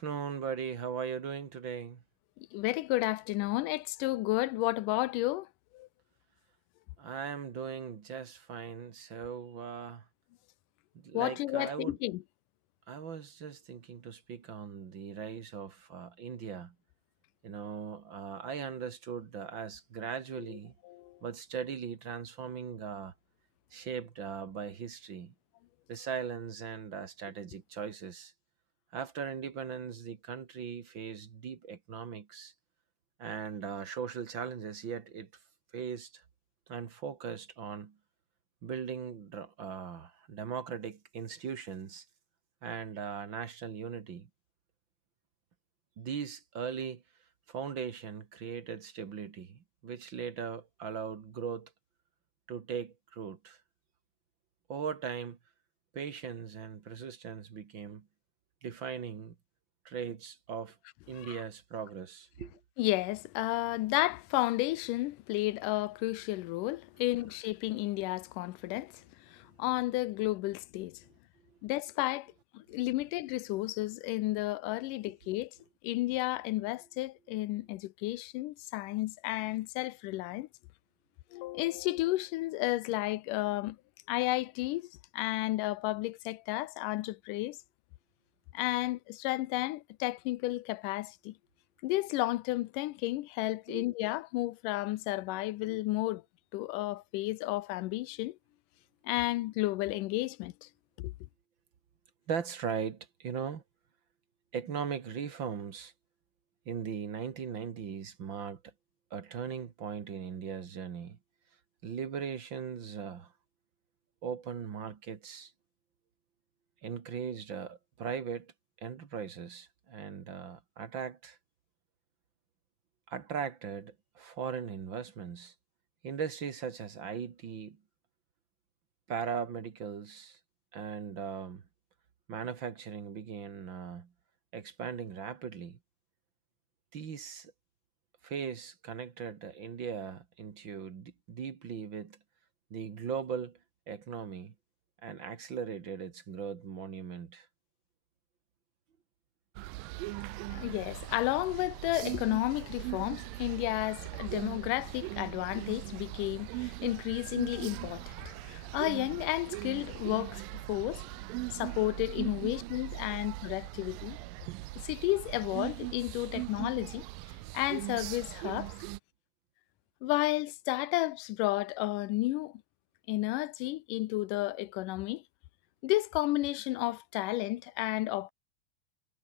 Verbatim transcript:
Afternoon, buddy. How are you doing today? Very good afternoon. It's too good. What about you? I'm doing just fine. So, uh, What you like were I would, thinking? I was just thinking to speak on the rise of uh, India. You know, uh, I understood uh, as gradually but steadily transforming, uh, shaped uh, by history, resilience, and uh, strategic choices. After independence, the country faced deep economics and uh, social challenges, yet it faced and focused on building dr- uh, democratic institutions and uh, national unity. These early foundation created stability, which later allowed growth to take root. Over time, patience and persistence became defining traits of India's progress. Yes, uh, that foundation played a crucial role in shaping India's confidence on the global stage. Despite limited resources in the early decades, India invested in education, science, and self reliance. Institutions as like um, I I Ts and uh, public sectors enterprise and strengthened technical capacity. This long term thinking helped India move from survival mode to a phase of ambition and global engagement. That's right, you know, economic reforms in the nineteen nineties marked a turning point in India's journey. Liberations, uh, open markets encouraged uh, private enterprises and uh, attacked, attracted foreign investments. Industries such as I T, paramedicals, and um, manufacturing began uh, expanding rapidly. These phase connected India into d- deeply with the global economy and accelerated its growth monument. Yes, along with the economic reforms, India's demographic advantage became increasingly important. A young and skilled workforce supported innovations and productivity. Cities evolved into technology and service hubs, while startups brought a new energy into the economy. This combination of talent and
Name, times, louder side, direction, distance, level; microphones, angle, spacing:
voice 1, 0.0-2.0 7.0-10.0 11.0-12.0 12.9-16.7 17.4-20.7 21.2-23.1 23.7-25.3 25.9-28.3 28.9-32.5 33.2-35.3 35.7-36.2 36.7-37.9 38.6-42.1 42.6-44.3 46.0-47.0 47.5-51.7 52.5-53.6 54.7-55.4 55.9-58.1 58.6-59.3 59.9-60.8 61.1-62.5 93.7-93.9 102.3-103.6 104.5-105.9 106.7-108.6 109.1-111.2 111.8-113.3 114.2-115.5 116.8-118.5 118.8-121.4 123.1-125.5 126.0-127.8 129.1-130.4 130.7-131.6 132.3-134.1 134.5-135.8 136.9-137.5 138.2-142.2 142.7-143.6 143.9-144.5 145.0-147.5, right 7 dB, 45° right, 1.9 m, -39 dB
voice 2, 2.4-5.5 5.7-5.9 11.1-12.2 20.4-20.6 20.9-21.2 61.1-61.4 62.8-68.9 69.3-71.0 71.6-75.5 75.8-80.5 81.3-83.8 84.1-87.6 88.5-91.3 91.8-96.2 96.5-98.4 99.0-100.5 101.0-101.1 150.5-160.4 160.7-161.1 161.5-164.2 164.8-167.0 167.5-168.7 170.0-172.5 173.1-175.2 175.8-178.3, left 18 dB, 80° left, 2.3 m, -32 dB
sound 1, 149.6-169.0, right 20 dB, 90° right, 2.4 m, -40 dB
omnidirectional pair, 3.9 m